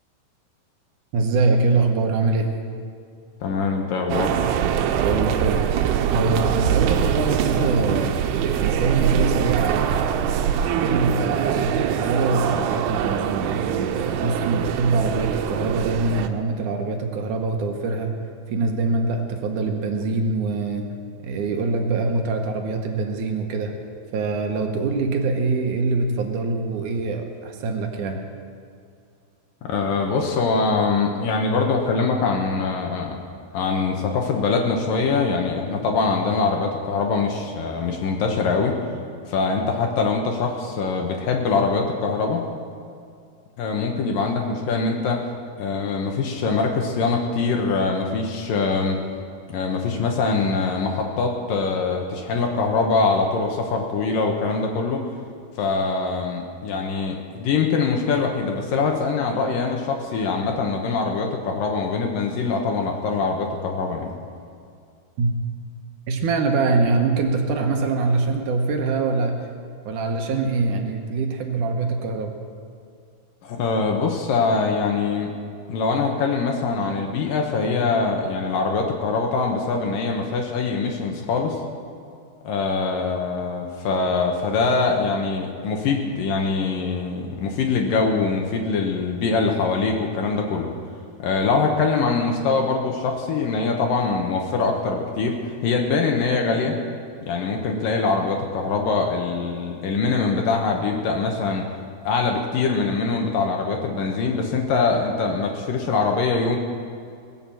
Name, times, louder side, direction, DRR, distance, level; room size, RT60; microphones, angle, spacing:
voice 1, 1.1-2.5 5.0-5.6 6.1-8.1 8.6-10.1 10.8-18.1 18.5-20.9 21.2-23.7 24.1-28.2 65.2-65.4 66.1-69.3 69.9-72.3, right 3 dB, 70° right, 3 dB, 2.0 m, -24 dB
voice 2, 3.4-4.4 29.6-33.2 33.5-38.8 39.3-42.4 43.6-45.2 45.6-49.0 49.5-55.0 55.6-64.1 73.4-75.3 75.7-81.6 82.4-90.7 91.2-96.8 97.2-101.6 102.0-106.6, left 4 dB, 70° left, 2 dB, 2.5 m, -23 dB
sound 1, 4.1-16.3, right 9 dB, 90° right, 2.7 m, -23 dB
21.0 x 7.2 x 7.6 m, 2.3 s
omnidirectional pair, 4.7 m